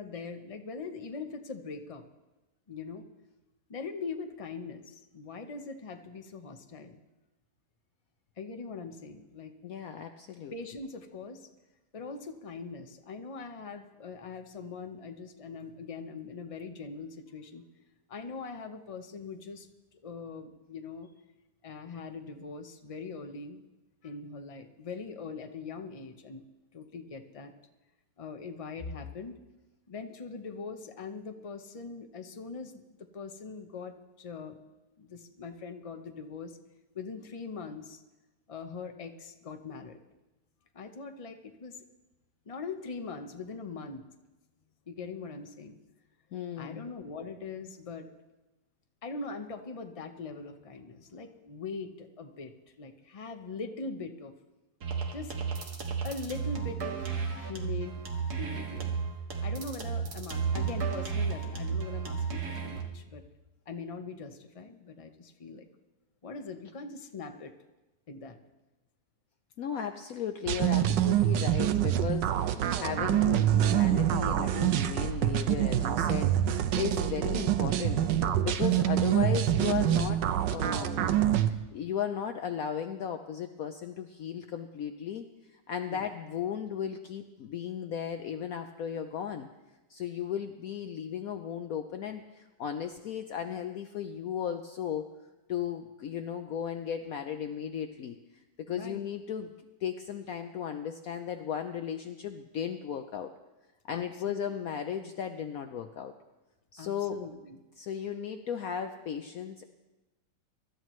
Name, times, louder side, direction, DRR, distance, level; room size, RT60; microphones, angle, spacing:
voice 1, 0.0-2.0 2.7-3.0 3.7-7.0 8.4-9.6 10.5-11.5 11.9-17.6 18.1-19.7 20.0-21.1 21.6-23.6 24.0-26.4 26.7-27.5 28.2-29.4 29.9-34.6 35.0-36.6 36.9-38.0 38.5-40.0 40.7-41.8 42.5-44.0 44.9-45.8 46.6-48.1 49.0-52.5 52.8-54.3 55.1-55.3 56.0-57.0 57.4-58.0 58.3-58.9 59.4-63.2 63.7-65.7 66.2-67.5 68.1-68.4 85.9-86.0 98.7-99.0 103.9-104.4 106.8-107.6, left 4 dB, 35° left, 5 dB, 0.6 m, -41 dB
voice 2, 9.6-10.5 46.3-46.9 69.6-78.0 78.4-80.2 80.5-89.5 89.9-95.1 95.5-98.2 98.6-99.5 99.8-103.3 103.8-106.1 106.7-107.2 107.8-109.6, left 8 dB, 65° left, 7 dB, 1.0 m, -36 dB
sound 1, 54.8-62.8, right 6 dB, 65° right, 2.0 m, -33 dB
sound 2, 70.5-81.5, right 11 dB, 85° right, 1.4 m, -26 dB
24.0 x 12.5 x 3.1 m, 1.1 s
omnidirectional pair, 1.9 m